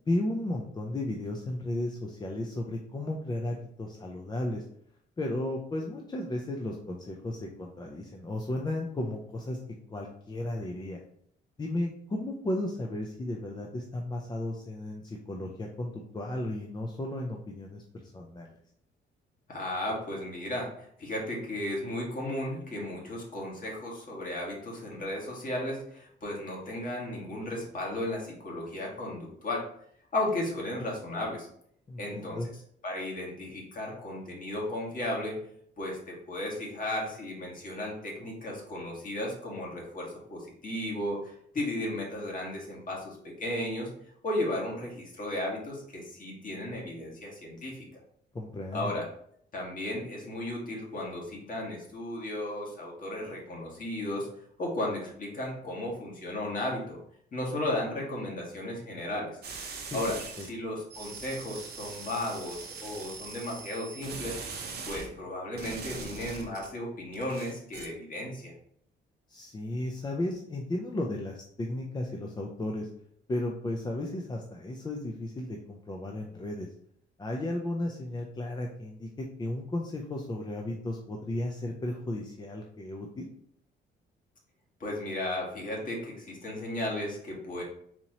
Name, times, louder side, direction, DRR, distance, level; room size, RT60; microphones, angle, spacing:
voice 1, 0.1-4.6 5.2-9.6 9.9-11.0 11.6-18.5 31.9-32.5 48.3-48.9 60.4-60.5 69.3-72.9 73.3-76.7 77.2-83.3, left 1 dB, 20° left, 0 dB, 0.4 m, -34 dB
voice 2, 19.5-29.6 30.1-31.5 32.0-32.5 32.8-35.4 35.8-43.9 44.2-47.8 48.7-49.0 49.5-54.3 54.6-57.0 57.3-59.4 59.9-60.2 60.4-64.4 64.9-68.5 84.8-87.6, left 1 dB, 45° left, -2 dB, 1.5 m, -35 dB
sound 1, 59.4-60.5 60.9-65.1 65.6-66.7 67.1-67.9, right 5 dB, 55° right, 0.8 m, -41 dB
4.2 x 2.9 x 2.8 m, 0.67 s
cardioid pair, 90°, 20 cm